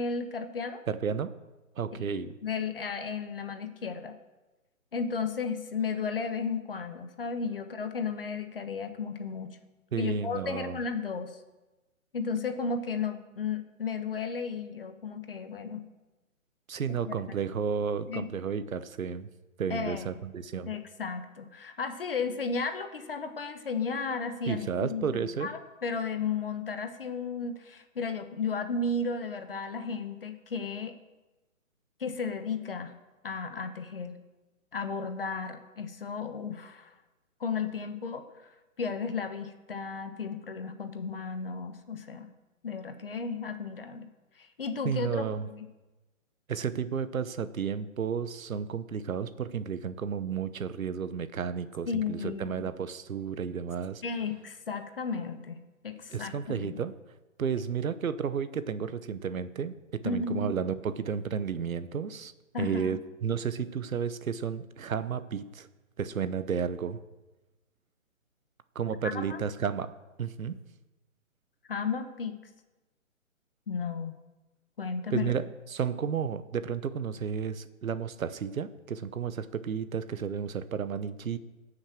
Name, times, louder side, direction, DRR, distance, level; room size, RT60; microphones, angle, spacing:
voice 1, 0.0-0.8 1.9-2.0 2.4-4.2 4.9-9.6 10.0-11.4 12.1-15.8 16.9-17.5 18.1-18.3 19.7-20.1 20.7-30.9 32.0-32.9 33.2-34.1 34.7-36.9 37.4-38.2 38.8-42.3 42.6-44.1 44.4-45.6 51.9-52.7 54.0-56.8 60.0-60.5 62.5-63.0 69.1-69.4 71.7-72.4 73.7-74.1 74.8-75.4, left 5 dB, 45° left, 8 dB, 1.1 m, -34 dB
voice 2, 0.9-1.3 1.8-2.4 9.9-10.8 16.7-19.3 19.6-20.7 24.5-25.5 44.8-45.4 46.5-54.0 56.1-56.9 57.4-62.3 62.6-65.7 66.0-67.0 68.7-69.9 70.2-70.6 75.1-75.4 75.7-81.4, right 7 dB, 80° right, 13 dB, 0.9 m, -32 dB
14.5 x 6.5 x 7.4 m, 1.1 s
hypercardioid pair, 175°, 40 cm